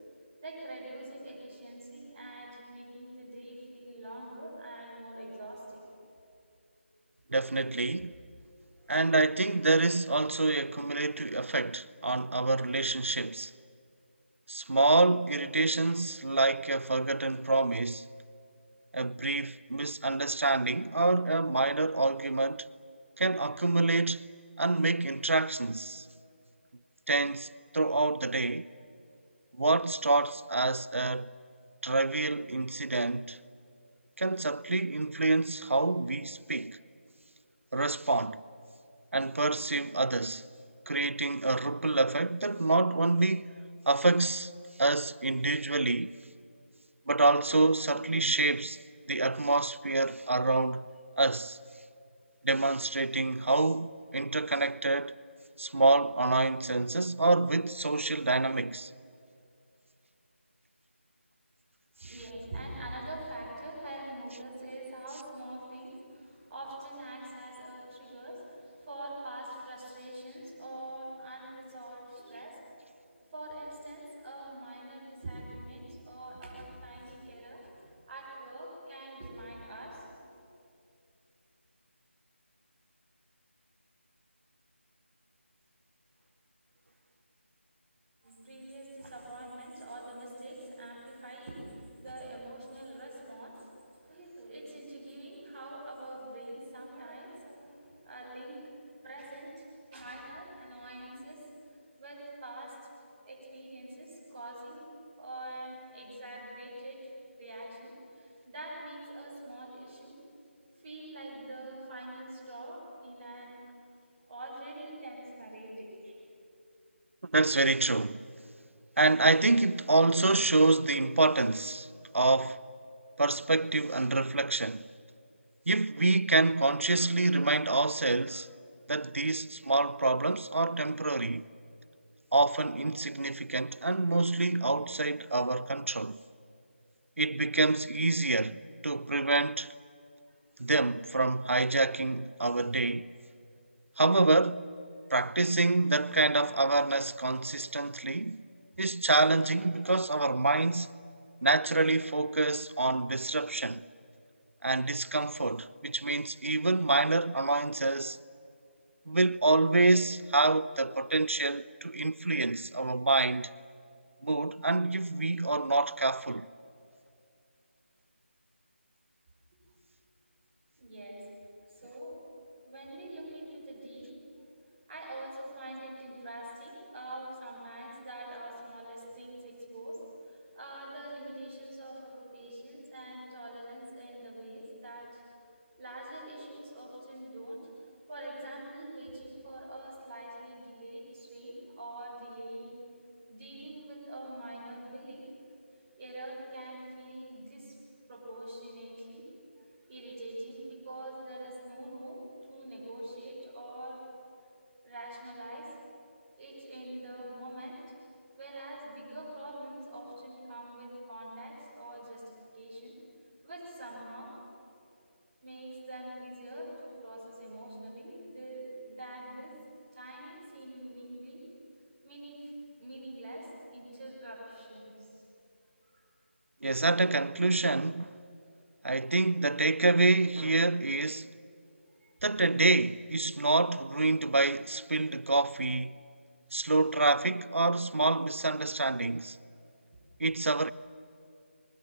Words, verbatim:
like reducing efficiency and making the day feel longer and more exhausting. Definitely. And I think there is also a cumulative effect on our relationships. Small irritations like a forgotten promise, a brief misunderstanding, or a minor argument can accumulate and make interactions tense throughout the day. What starts as a trivial incident can subtly influence how we speak, respond, and perceive others, creating a ripple effect that not only affects us individually but also subtly shapes the atmosphere around us, demonstrating how interconnected small annoyances are with social dynamics. Yes, and another factor I have noticed is how small things often acts as uh, triggers for past frustrations or unresolved stress. For instance, a minor disagreement or a tiny error at work can remind us previous disappointments or the mistakes, amplifying the emotional response. It's intriguing how our brains sometimes uh, link present minor annoyances with past experiences, causing an exaggerated reaction that makes a small issue feel like the final straw in an already tense narrative. That's very true. And I think it also shows the importance of perspective and reflection. If we can consciously remind ourselves that these small problems are temporary, often insignificant, and mostly outside our control, it becomes easier to prevent them from hijacking our day. However, practicing that kind of awareness consistently is challenging because our minds naturally focus on disruption and discomfort, which means even minor annoyances will always have the potential to influence our mind, mood, and if we are not careful. Yes. So, when we look into the deep, I also find it interesting uh, sometimes that our smallest things expose uh, the limitations of our patience and tolerance in the ways that larger issues often don't. For example, waiting for a slightly delayed train or delaying dealing with a minor billing error can feel disproportionately irritating because there is no room to negotiate or rationalize it in the moment, whereas bigger problems often come with context or justification, which somehow makes them easier to process emotionally th- than this tiny seemingly meaning- meaningless interruptions. Yes, at a conclusion, I think the takeaway here is that a day is not ruined by spilled coffee, slow traffic, or small misunderstandings. It's our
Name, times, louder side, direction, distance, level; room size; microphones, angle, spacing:
voice 1, 0.4-5.8 7.9-8.1 62.0-72.6 73.3-80.3 88.2-93.6 94.0-98.6 99.0-99.7 99.9-101.5 102.0-102.8 103.2-104.9 105.2-107.1 107.4-110.2 110.8-113.5 114.3-116.2 145.0-145.1 170.8-171.2 171.7-172.2 172.5-174.1 174.6-180.0 180.3-185.2 185.8-187.6 188.1-192.7 193.3-195.3 196.0-197.8 198.1-199.3 199.5-199.6 199.9-202.2 202.5-204.1 204.8-205.7 206.4-207.8 208.4-213.0 213.4-214.3 215.4-219.6 219.9-221.4 222.0-222.5 222.8-225.1 225.9-226.0 231.7-232.1, right 1 dB, 20° right, 6.5 m, -44 dB
voice 2, 7.3-8.1 8.9-13.5 14.5-18.1 18.9-22.7 23.2-26.1 27.1-28.7 29.5-31.3 31.8-33.4 34.2-36.8 37.7-38.4 39.1-40.5 40.9-43.5 43.9-44.5 44.8-46.1 47.1-48.8 49.1-50.9 51.2-51.6 52.4-55.2 55.6-58.9 62.0-62.1 117.2-118.3 119.0-121.9 122.1-122.6 123.2-124.9 125.7-128.5 128.9-131.5 132.3-136.2 137.2-139.7 140.6-143.1 144.0-144.8 145.1-148.5 148.8-150.9 151.4-153.8 154.6-158.2 159.1-163.5 164.2-166.5 226.6-228.2 228.8-231.3 232.2-236.0 236.5-239.4 240.2-240.7, right 3 dB, 75° right, 0.8 m, -27 dB
28.0 x 24.0 x 7.7 m
figure-of-eight pair, 175°, 7 cm